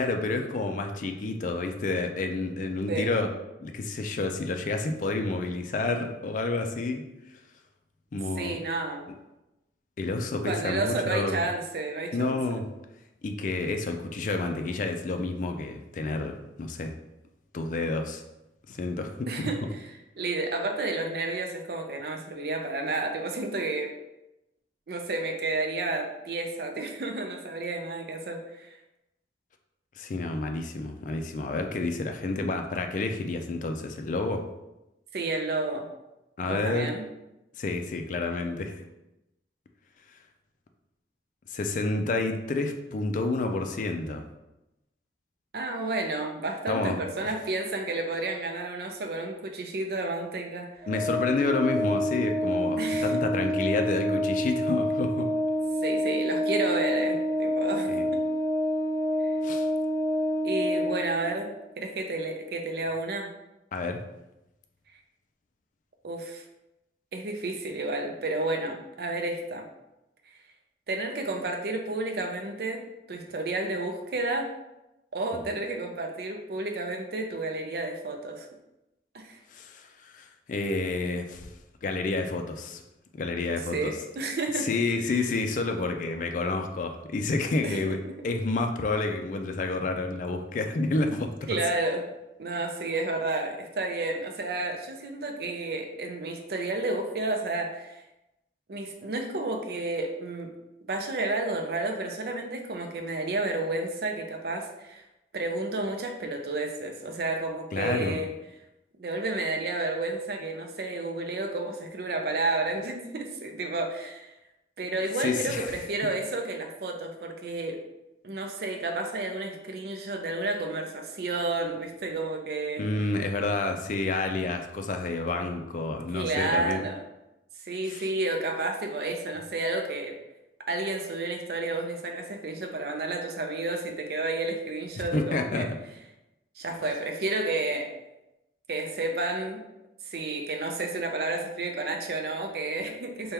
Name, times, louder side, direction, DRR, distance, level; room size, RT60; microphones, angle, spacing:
voice 1, 0.0-3.3 3.6-7.0 8.1-8.6 10.0-11.4 12.1-12.6 13.2-16.9 17.5-18.2 18.7-19.1 19.4-19.5 30.0-34.4 36.4-36.9 37.6-38.7 41.5-44.2 46.7-47.0 50.9-55.3 57.9-58.0 59.4-59.7 63.7-64.0 75.3-75.4 79.5-81.5 81.8-82.8 83.2-83.9 84.6-88.0 88.2-91.5 107.7-108.2 115.2-115.7 122.8-126.8 127.9-128.0 135.1-135.7, left 3 dB, 45° left, 5 dB, 0.4 m, -29 dB
voice 2, 8.4-9.1 10.5-12.4 19.2-23.9 24.9-28.7 35.1-35.9 36.4-37.0 45.5-50.7 52.8-53.1 55.8-58.2 60.4-63.3 66.0-66.4 67.1-69.7 70.9-74.5 75.1-78.5 79.1-79.4 83.7-84.7 85.0-85.3 87.6-87.8 91.5-92.1 92.4-98.0 98.7-100.5 100.9-105.0 105.3-108.3 109.0-114.3 114.8-117.8 118.2-122.8 126.1-127.0 127.6-130.2 130.7-135.7 136.6-137.9 138.7-139.6 140.1-143.3, right 2 dB, 60° right, 3 dB, 0.5 m, -31 dB
Organ, 50.8-61.5, equal, 40° right, 1.3 m, -28 dB
3.4 x 2.2 x 4.3 m, 0.93 s
head